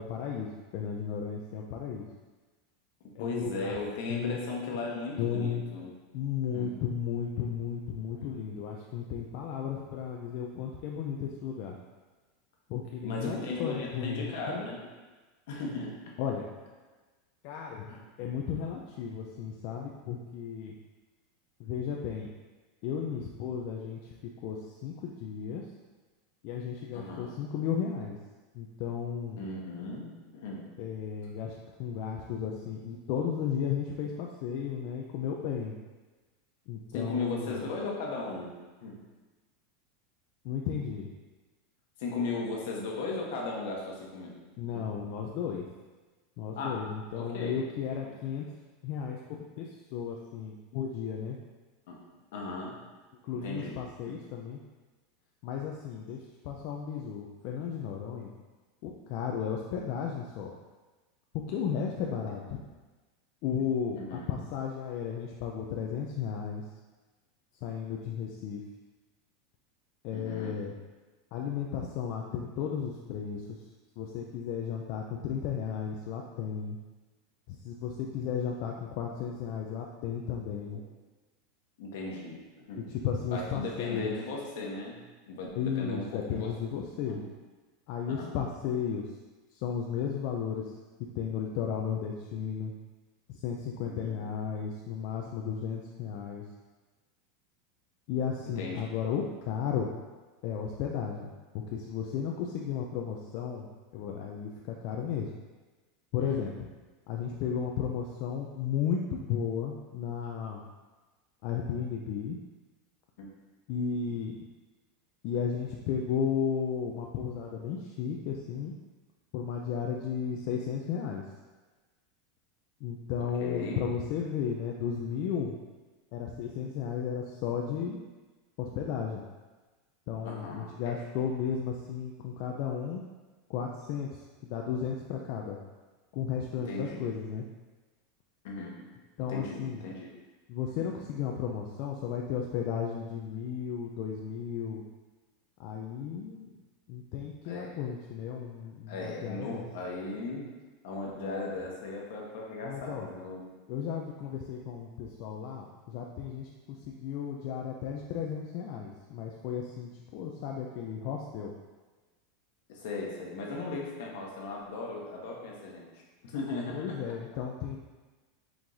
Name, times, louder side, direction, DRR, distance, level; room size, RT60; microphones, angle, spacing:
voice 1, 0.0-2.1 3.1-3.8 4.1-4.4 5.2-5.6 6.1-11.8 12.7-14.6 16.2-16.5 17.4-17.9 18.2-20.8 21.6-22.3 22.8-25.7 26.4-28.2 28.5-29.5 30.8-35.7 36.7-37.7 40.4-41.1 44.6-45.7 46.4-48.5 48.8-51.4 53.2-54.6 55.4-58.3 58.8-60.5 61.3-62.6 63.4-66.7 67.6-68.6 70.0-70.7 71.3-73.6 74.0-76.8 77.5-80.8 82.8-84.1 85.6-87.2 87.9-89.1 89.5-90.7 91.2-92.7 93.3-96.4 98.1-99.9 100.4-103.7 103.9-105.3 106.1-106.7 107.1-110.6 111.4-112.4 113.7-114.3 115.2-118.7 119.3-121.3 122.8-125.6 126.1-128.0 128.6-129.2 130.1-133.0 133.5-135.6 136.1-137.4 139.2-139.8 140.5-144.8 145.6-146.5 146.9-149.6 152.6-153.1 153.7-161.5 166.7-167.8, left 7 dB, 55° left, 0 dB, 0.4 m, -34 dB
voice 2, 3.2-5.9 6.5-6.8 13.0-14.8 15.5-16.1 17.9-18.3 26.9-27.3 29.4-30.7 36.9-38.5 38.8-39.0 42.0-44.4 44.7-44.9 46.6-46.8 47.2-47.6 48.0-48.1 51.9-52.0 52.3-52.8 53.4-53.8 64.0-64.2 70.1-70.6 81.8-82.4 82.7-82.9 83.3-85.0 85.3-86.5 87.1-87.3 88.1-88.4 93.8-94.2 98.6-98.8 106.2-106.4 113.2-113.3 123.4-123.8 130.2-131.0 136.6-137.0 138.4-138.8 139.3-139.9 140.8-140.9 147.4-147.8 148.9-150.4 150.8-153.4 162.7-167.0, left 3 dB, 75° left, -2 dB, 1.0 m, -37 dB
4.5 x 2.6 x 3.8 m, 1.3 s
supercardioid pair, 135°, 0 cm